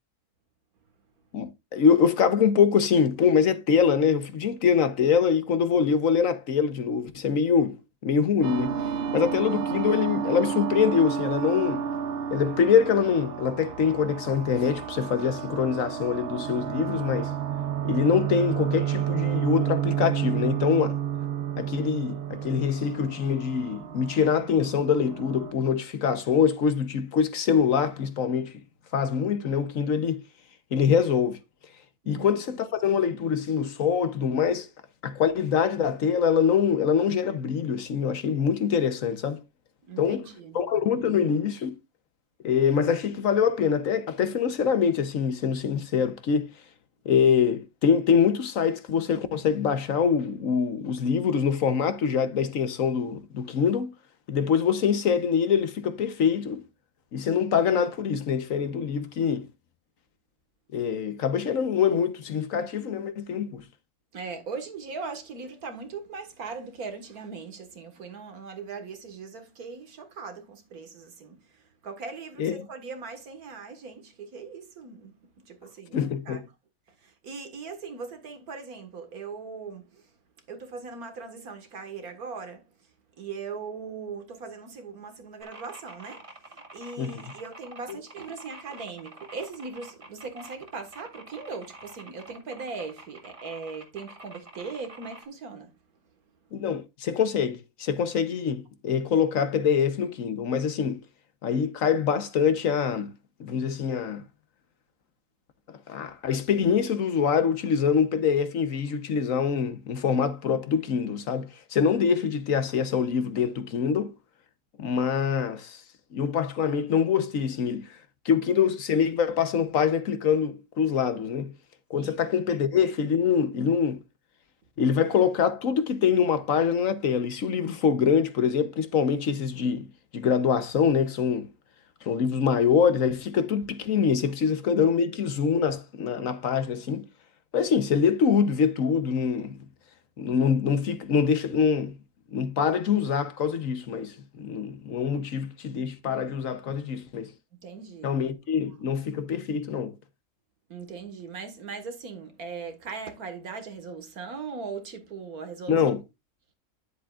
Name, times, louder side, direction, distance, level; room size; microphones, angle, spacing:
voice 1, 1.3-8.8 9.1-11.8 12.3-17.3 17.8-21.0 21.6-28.5 28.9-30.2 30.7-31.4 32.1-34.7 35.0-39.4 40.0-40.3 40.5-41.8 42.4-46.5 47.0-53.9 54.3-56.6 57.1-59.5 60.7-63.6 72.4-72.7 75.9-76.4 87.0-87.1 96.5-101.0 101.4-103.1 103.4-104.2 105.9-114.1 114.8-115.8 116.1-117.9 118.2-121.5 121.9-124.0 124.8-129.9 130.1-131.5 132.0-137.1 137.5-139.6 140.2-142.0 142.3-147.3 148.0-149.9 155.7-156.0, left 7 dB, 65° left, 1.2 m, -24 dB
sound 1, 8.4-25.5, right 9 dB, 55° right, 0.7 m, -31 dB
voice 2, 39.8-40.6 64.1-76.4 77.0-80.1 80.5-82.6 83.2-95.7 122.0-122.1 147.5-148.2 150.7-155.9, right 4 dB, 75° right, 2.0 m, -39 dB
sound 2, 85.4-95.2, right 2 dB, 20° right, 1.7 m, -47 dB
10.5 x 7.9 x 2.4 m
omnidirectional pair, 1.6 m